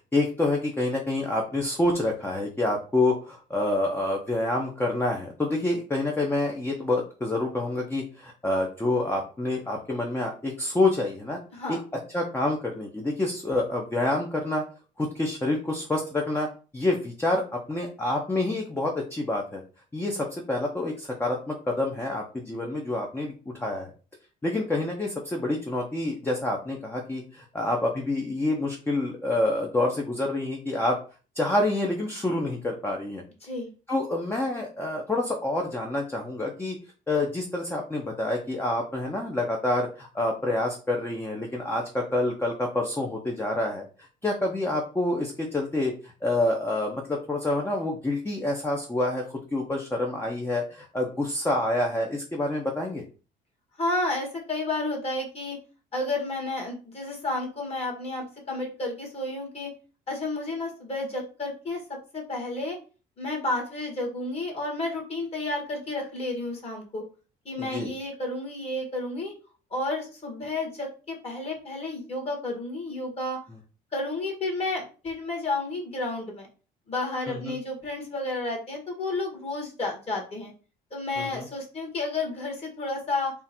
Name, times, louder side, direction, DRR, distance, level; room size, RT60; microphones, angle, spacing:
voice 1, 0.1-11.4 12.1-14.6 15.0-16.5 16.7-19.6 19.9-23.3 23.6-23.9 24.4-31.0 31.3-33.2 33.9-36.8 37.1-49.2 49.5-53.0 67.6-67.9 77.3-77.6 81.2-81.4, left 2 dB, 15° left, 0 dB, 0.8 m, -27 dB
voice 2, 33.4-33.7 53.8-55.6 55.9-59.7 60.1-62.8 63.2-67.0 67.5-69.3 69.7-73.4 73.9-76.5 76.9-80.5 80.9-83.3, left 2 dB, 35° left, 0 dB, 1.8 m, -31 dB
3.6 x 2.5 x 4.3 m, 0.36 s
cardioid pair, 110°, 17 cm